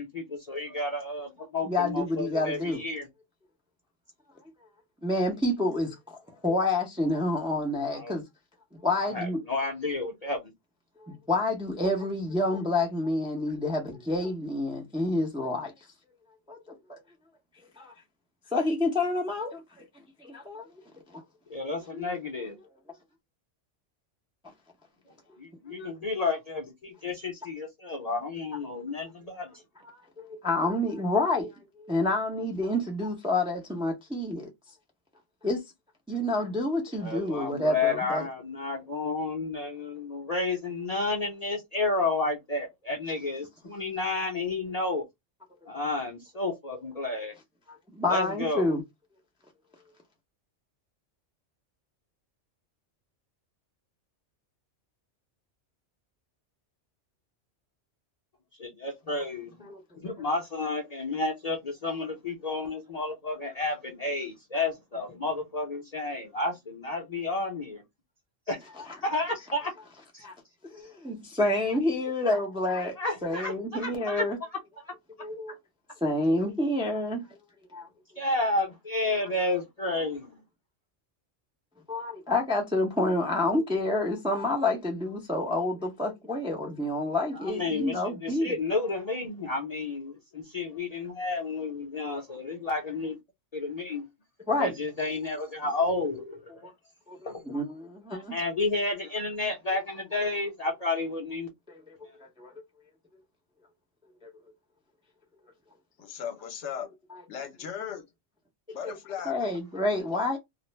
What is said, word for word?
people, so you gotta uh, promote you gotta do what you gotta do. Year. Man, people is crashing on that because why I do have no idea what happened. Why do every young black man need to have a gay man in his life? What the fuck? So he can turn them out? Yeah, that's a negative. You, you can be like that, but keep that shit to yourself. I don't know nothing about it. I don't need right, and I don't need to introduce all that to my kids. It's you know, do what you do or whatever. I'm not going and raising none in this era like that. That nigga is twenty-nine and he knows. I'm so fucking glad. Mine too. Shit, that's crazy. My son can match up to some of the people on this motherfucking app in age. That's the motherfucking shame. I should not be on here. Same here, though, Black. Same here. Same here. God damn, that's crazy. I got to the point where I don't care. It's something I like to do, so oh the fuck well. If you don't like it, I mean, you know, this shit new to me. I mean, some shit we didn't have when we was young, so it's like a new thing to me. Right. It just ain't never got old. Mm-hmm. And we had the internet back in the days, I probably wouldn't even. What's up? What's up? Black Jerk. Butterfly. Hey, great. What?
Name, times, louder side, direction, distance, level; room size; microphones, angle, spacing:
voice 1, 0.0-3.1 7.9-8.2 9.0-10.4 21.5-22.6 25.4-29.6 37.0-45.0 45.7-47.3 48.1-48.7 58.6-59.5 60.0-67.8 68.5-68.7 69.0-69.7 70.1-70.3 73.0-74.6 74.9-75.0 78.2-80.4 87.3-93.2 93.5-94.1 94.6-96.4 97.2-97.4 98.1-101.5, left 3 dB, 40° left, 0.6 m, -31 dB
voice 2, 1.7-2.8 5.0-6.2 6.4-8.2 8.8-9.4 11.0-15.7 16.5-17.0 17.8-17.9 18.5-19.9 20.2-20.7 21.1-21.2 21.9-22.2 25.7-25.9 29.8-31.5 31.8-34.5 35.4-35.6 36.1-38.2 45.6-45.7 47.9-48.8 59.7-59.8 70.2-70.3 70.6-74.4 75.2-75.5 76.0-77.3 77.7-77.9 81.9-88.5 94.5-94.7 96.6-96.7 97.1-98.3 101.7-102.5 104.2-104.3 108.7-109.0 109.2-110.4, left 2 dB, 5° right, 0.4 m, -28 dB
voice 3, 106.0-106.9 107.3-108.1 108.7-109.4, left 8 dB, 70° left, 1.0 m, -37 dB
2.4 x 2.1 x 3.1 m
omnidirectional pair, 1.2 m